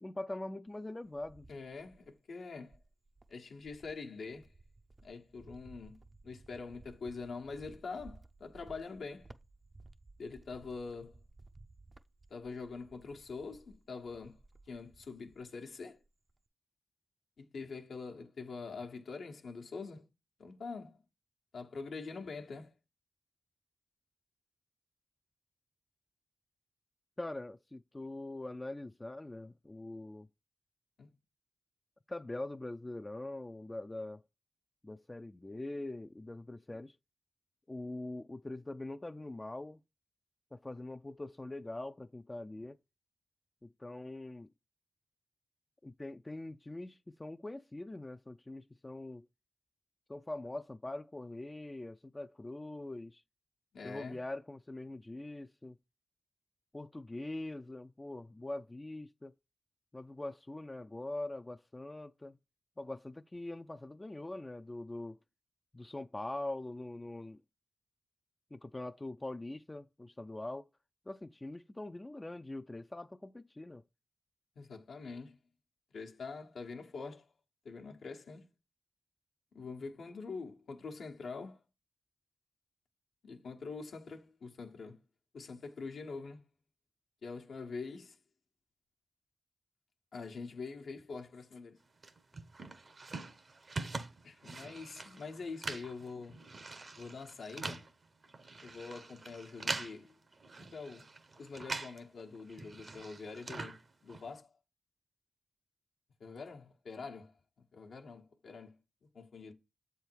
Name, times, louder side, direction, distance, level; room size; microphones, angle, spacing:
voice 1, 0.0-1.5 27.2-30.3 32.1-34.2 34.8-37.0 37.7-39.8 40.5-42.8 43.6-44.5 45.8-49.3 50.1-53.2 53.8-55.8 56.7-59.3 59.9-62.4 62.8-65.2 65.7-67.4 68.5-70.7 71.1-73.8, left 2 dB, 25° left, 0.4 m, -43 dB
Cricket, 0.7-2.2 2.7-15.6 15.9-16.5, right 2 dB, 35° right, 0.6 m, -59 dB
voice 2, 1.5-2.8 3.3-4.5 5.0-6.0 6.2-9.3 10.2-11.2 12.3-14.4 14.7-16.0 17.4-20.1 20.4-21.0 21.5-22.7 31.0-31.1 53.7-54.2 74.6-75.4 75.9-77.3 77.6-78.5 79.5-81.6 83.2-85.0 85.3-86.4 87.2-88.2 90.1-91.8 94.2-96.4 97.0-97.9 98.6-100.2 100.6-101.1 101.4-104.5 106.2-107.3 107.7-108.8 109.1-109.5, left 4 dB, 80° left, 1.1 m, -45 dB
sound 1, 92.0-102.1 102.3-104.4, right 3 dB, 55° right, 0.9 m, -44 dB
7.3 x 3.5 x 4.6 m
supercardioid pair, 40°, 0 cm